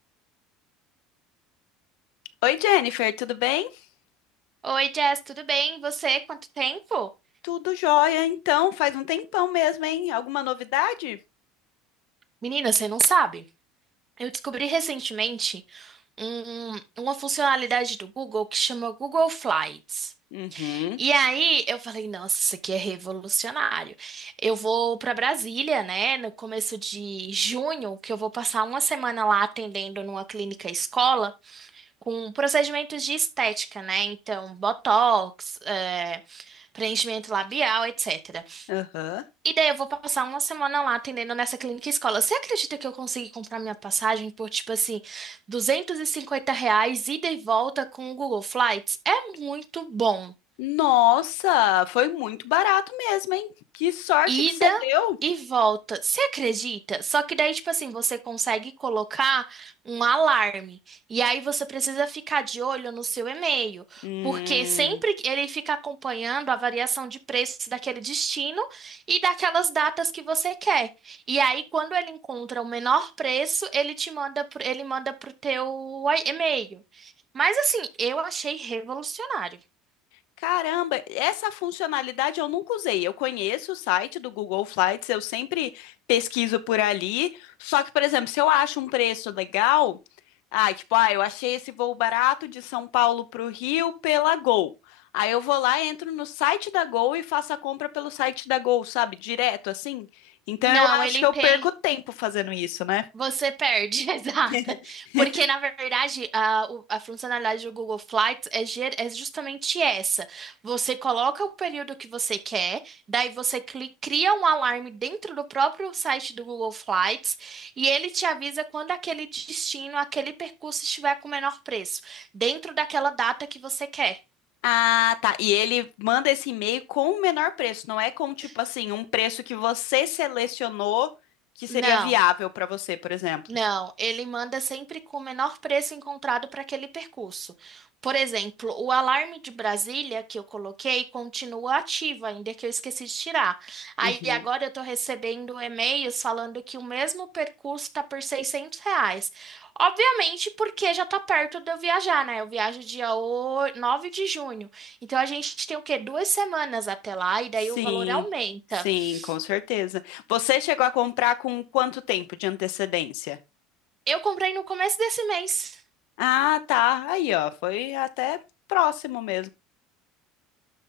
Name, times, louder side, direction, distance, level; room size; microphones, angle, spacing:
voice 1, 2.4-3.7 7.5-11.2 20.3-21.0 38.7-39.2 50.6-53.5 53.7-55.2 64.0-65.0 80.4-90.0 90.5-94.7 95.1-100.1 100.5-103.0 104.5-104.6 105.1-105.3 124.6-131.1 131.6-133.4 144.0-144.4 157.8-158.3 158.8-163.4 166.2-168.4 168.7-169.5, left 15 dB, 70° left, 0.8 m, -24 dB
voice 2, 4.6-7.1 12.4-13.4 14.2-20.1 20.5-38.7 39.4-50.3 54.3-54.8 55.2-79.6 100.6-101.6 103.1-104.6 104.9-124.2 128.4-128.5 131.7-132.1 133.5-159.3 164.1-165.8, right 5 dB, 20° right, 0.9 m, -27 dB
12.0 x 4.1 x 3.8 m
cardioid pair, 170°, 0 cm